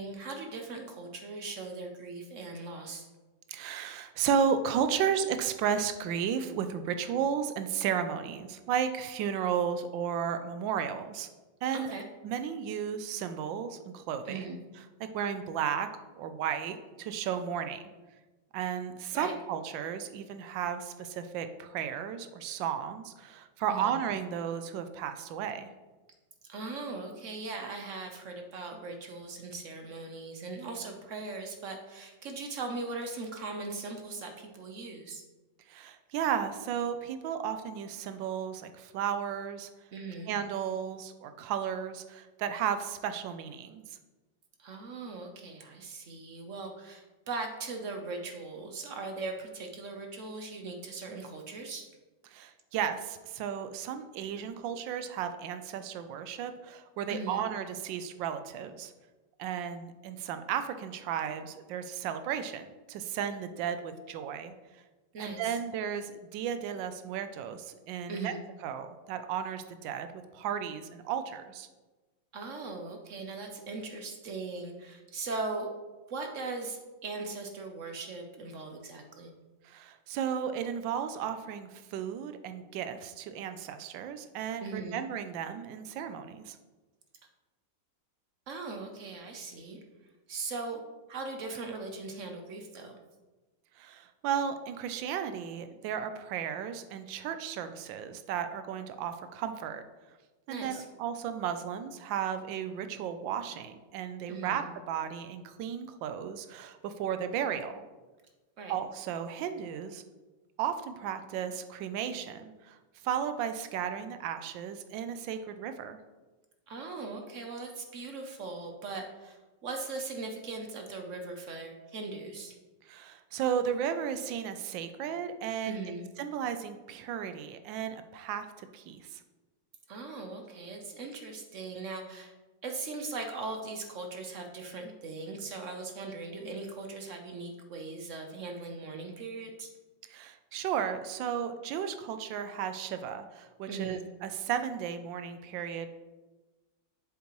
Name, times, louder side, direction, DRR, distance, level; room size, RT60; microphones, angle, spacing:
voice 1, 0.0-3.1 11.7-12.0 14.2-14.6 19.1-19.3 23.7-24.0 26.5-35.2 39.9-40.3 44.6-51.8 57.1-57.4 65.1-65.6 68.1-68.4 72.3-75.7 76.1-79.3 84.6-85.0 88.5-89.8 90.3-90.8 91.1-93.0 100.5-100.9 104.3-104.7 108.6-108.8 116.7-122.6 125.7-126.1 129.9-132.3 132.6-139.7 143.7-144.0, right 3 dB, 60° right, 4 dB, 0.9 m, -39 dB
voice 2, 3.5-11.3 11.6-11.9 12.2-14.6 15.1-15.9 16.2-17.8 18.5-25.7 35.7-39.7 40.3-43.8 52.3-58.9 59.4-64.5 65.2-68.3 68.6-70.1 70.3-71.7 79.6-86.6 93.8-99.8 100.5-107.8 108.7-110.0 110.6-112.8 113.0-116.0 122.9-125.8 126.2-129.2 140.1-145.9, right 8 dB, 90° right, 9 dB, 1.3 m, -34 dB
7.4 x 7.3 x 3.0 m, 1.2 s
omnidirectional pair, 2.0 m